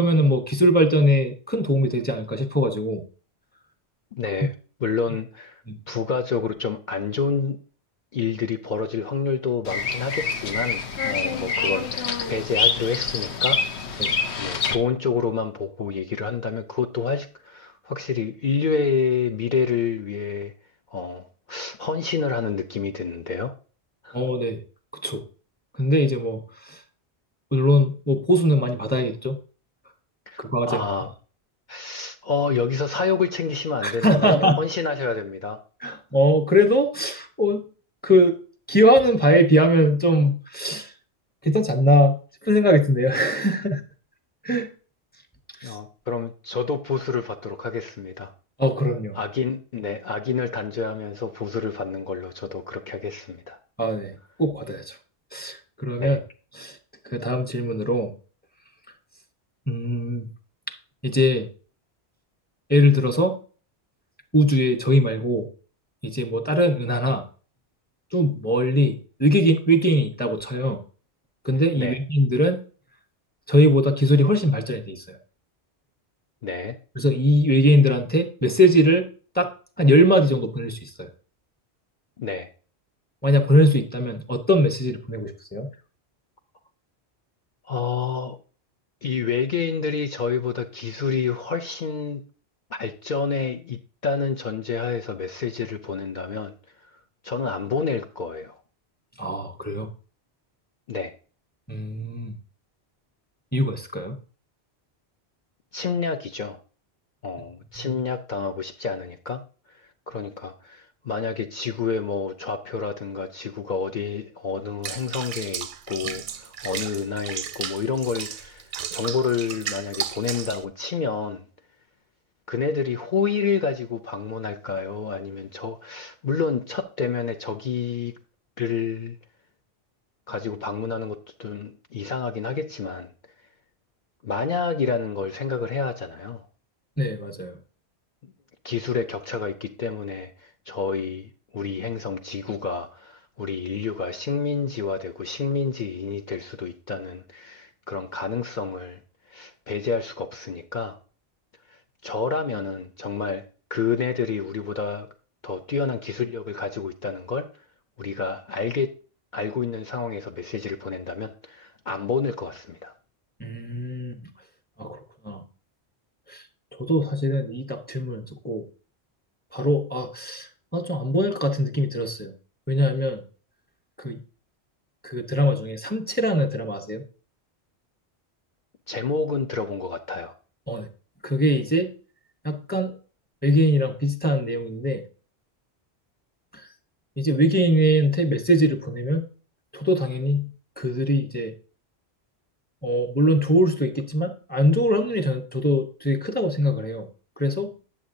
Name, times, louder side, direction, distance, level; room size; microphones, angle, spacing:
voice 1, 0.0-3.0 5.7-5.8 14.0-14.1 24.1-24.6 25.0-25.2 25.7-26.8 27.5-29.4 30.4-30.8 33.8-34.6 35.8-37.6 38.0-38.4 38.7-40.9 41.4-43.8 44.4-44.7 45.6-45.8 48.6-49.2 53.8-55.0 55.3-56.2 56.6-56.8 57.0-58.1 59.7-60.3 61.0-61.5 62.7-63.4 64.3-65.5 66.0-67.2 68.1-70.8 71.4-72.6 73.5-75.2 77.0-79.1 79.3-79.5 79.8-81.1 83.2-85.7 99.2-99.9 101.7-102.3 103.5-104.1 107.8-108.0 137.0-137.5 163.4-164.2 164.8-165.0 165.2-165.4 166.3-166.4 166.8-168.6 169.5-170.5 170.7-172.3 172.7-173.2 174.0-174.2 175.0-177.0 180.7-180.9 181.2-181.9 182.4-183.0 183.4-185.0 187.2-189.3 189.7-190.5 190.8-191.5 192.8-197.1 197.4-197.7, equal, 10° left, 0.7 m, -21 dB
voice 2, 4.1-4.5 4.8-5.6 5.9-7.6 8.1-13.6 14.3-20.5 20.9-23.5 24.0-24.2 30.3-31.1 31.7-36.0 45.6-48.3 49.1-53.6 56.0-56.2 71.8-72.0 76.4-76.8 82.2-82.5 87.7-88.4 89.0-92.2 92.7-96.5 97.2-98.6 100.9-101.1 105.7-106.6 107.2-109.4 110.1-121.4 122.5-128.2 128.6-129.2 130.3-133.1 134.2-136.4 138.6-149.0 149.3-151.0 151.7-153.4 153.7-155.1 155.4-157.5 158.0-158.9 159.3-162.9 178.9-180.3, left 6 dB, 55° left, 0.6 m, -28 dB
Bird vocalization bird call bird song, 9.6-14.7, left 5 dB, 85° left, 1.1 m, -26 dB
Water / Bathtub (filling or washing), 114.8-120.6, right 8 dB, 60° right, 0.6 m, -33 dB
9.9 x 7.2 x 2.6 m
omnidirectional pair, 1.1 m